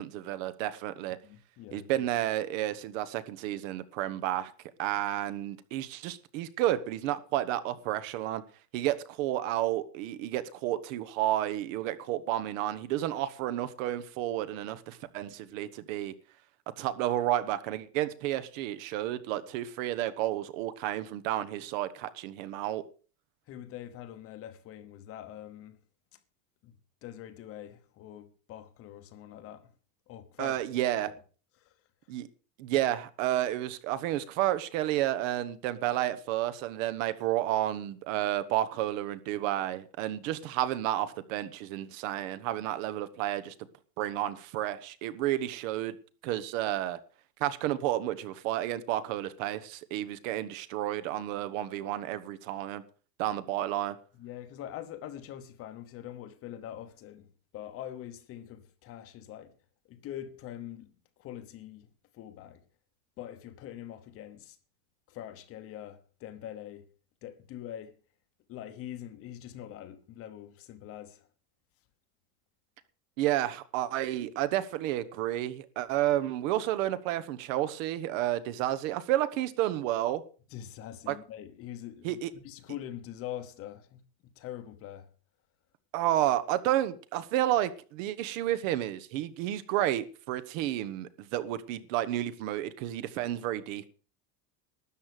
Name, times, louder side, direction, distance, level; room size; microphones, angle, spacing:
voice 1, 0.0-1.2 1.7-4.5 4.8-8.4 8.7-16.1 16.8-22.8 30.4-31.1 32.1-32.3 32.6-43.5 44.0-46.0 46.2-47.0 47.4-52.8 53.2-54.0 73.2-80.2 81.1-81.2 82.0-82.3 85.9-93.9, right 13 dB, 60° right, 1.3 m, -31 dB
voice 2, 1.2-2.1 23.5-25.8 26.1-26.2 26.6-29.7 30.1-30.6 30.9-31.2 31.6-31.8 54.1-59.5 59.8-61.9 62.1-62.7 63.2-64.6 65.1-66.9 67.2-68.0 68.5-71.3 80.5-85.1, left 11 dB, 30° left, 1.0 m, -44 dB
13.0 x 9.1 x 6.6 m
cardioid pair, 175°, 44 cm